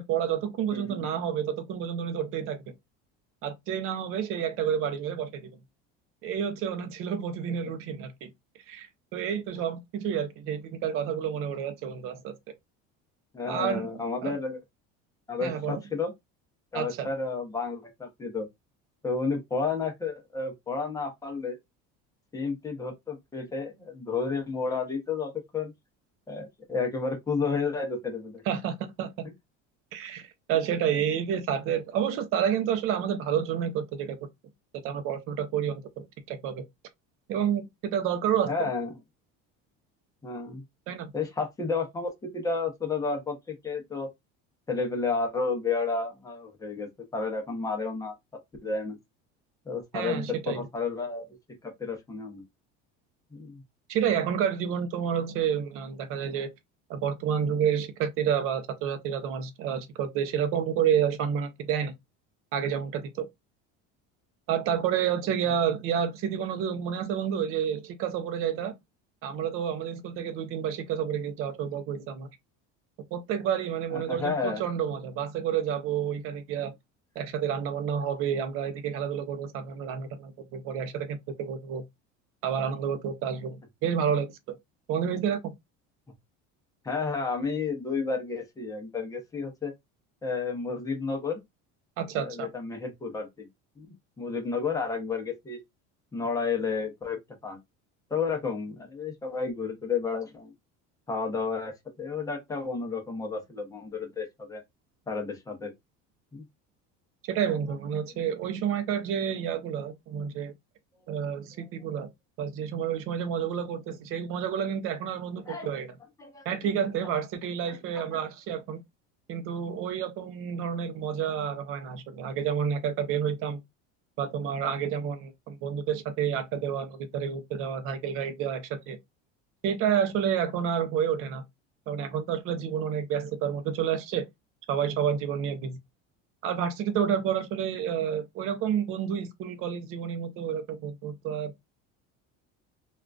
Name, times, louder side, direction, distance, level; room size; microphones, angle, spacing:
voice 1, 0.0-2.6 3.4-5.5 6.2-8.3 8.7-8.9 9.1-12.3 13.5-14.3 15.4-15.8 16.7-17.1 28.5-29.3 29.9-30.2 30.5-34.3 34.8-36.6 37.3-38.7 40.9-41.1 49.9-50.7 53.9-56.5 56.9-61.9 62.5-63.3 64.5-68.7 69.2-72.3 73.1-76.7 77.2-81.8 82.4-84.3 84.9-85.5 92.0-92.5 107.2-110.5 111.1-112.1 112.4-116.0 116.4-118.8 119.3-123.6 124.2-129.0 129.6-131.4 131.9-134.3 134.7-135.8 136.4-141.7, right 8 dB, 45° right, 0.6 m, -29 dB
voice 2, 13.3-14.6 15.3-16.1 16.7-18.5 19.0-21.6 22.3-25.7 26.3-28.4 38.5-38.9 40.2-40.6 41.1-44.1 44.7-48.2 48.6-49.0 49.7-51.3 51.6-52.4 53.3-53.6 73.9-74.6 86.8-89.7 90.2-91.4 92.1-93.5 93.8-95.6 96.1-97.2 97.4-97.6 98.1-100.5 101.1-101.7 102.0-104.6 105.1-105.7 106.3-106.4 110.9-111.0 111.6-111.9 115.5-115.7 116.2-116.4 117.9-118.2, left 4 dB, 10° left, 0.7 m, -31 dB
3.6 x 2.4 x 2.3 m
cardioid pair, 170°, 32 cm